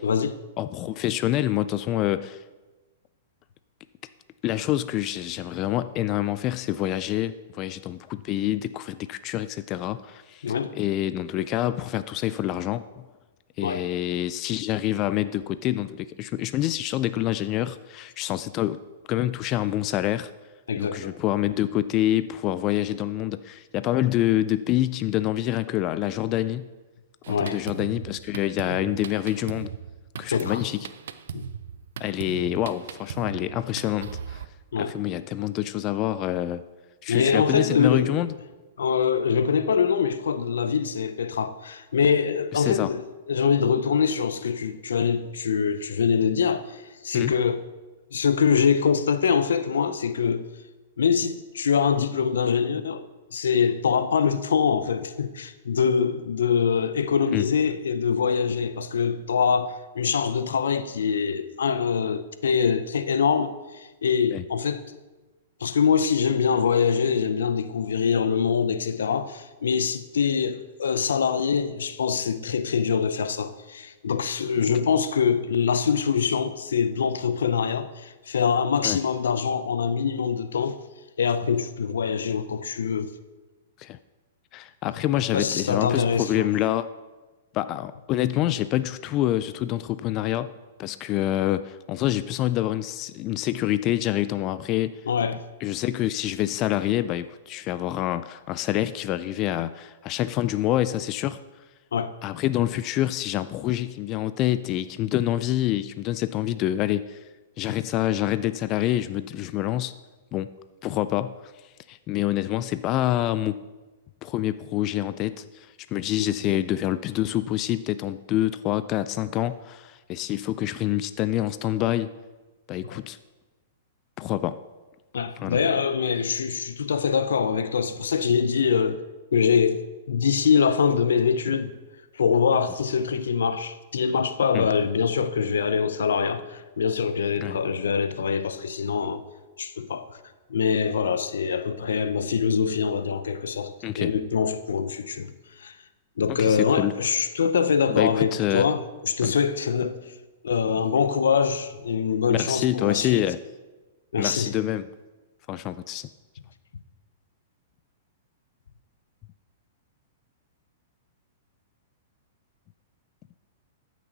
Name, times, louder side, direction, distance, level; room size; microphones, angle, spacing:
voice 1, 0.0-0.3 10.4-10.7 13.6-13.8 20.7-21.2 27.3-27.6 30.3-30.6 31.3-31.5 34.7-34.9 37.1-38.2 38.8-47.6 48.1-50.4 51.0-53.1 53.3-64.8 65.6-80.8 81.2-83.1 85.3-86.5 95.1-95.4 101.9-102.1 116.2-116.6 122.9-123.0 125.1-129.0 129.3-131.7 132.2-139.2 139.6-140.1 140.5-145.3 145.6-145.7 146.2-150.0 150.4-153.2 154.1-154.5, left 6 dB, 85° left, 0.6 m, -24 dB
voice 2, 0.6-2.4 4.4-13.1 13.6-18.8 19.1-20.3 20.8-26.7 27.3-29.7 30.2-30.9 32.0-34.4 34.8-36.6 37.0-38.3 42.5-42.9 47.1-47.3 57.3-57.4 64.3-64.4 74.6-74.7 78.8-79.0 83.8-84.0 84.5-86.9 87.5-90.5 90.8-95.0 95.6-101.4 102.2-107.2 107.6-109.9 110.3-110.5 110.8-111.5 111.9-113.6 114.2-122.1 122.7-123.2 124.2-124.6 125.4-125.6 134.5-134.7 137.4-137.6 143.8-144.1 146.3-146.9 147.9-148.7 149.2-149.3 152.3-153.4 154.2-154.9 155.5-156.1, left 13 dB, 35° left, 0.3 m, -26 dB
Drum kit, 27.2-34.5, right 8 dB, 75° right, 0.5 m, -38 dB
13.5 x 6.1 x 4.0 m
hypercardioid pair, 130°, 0 cm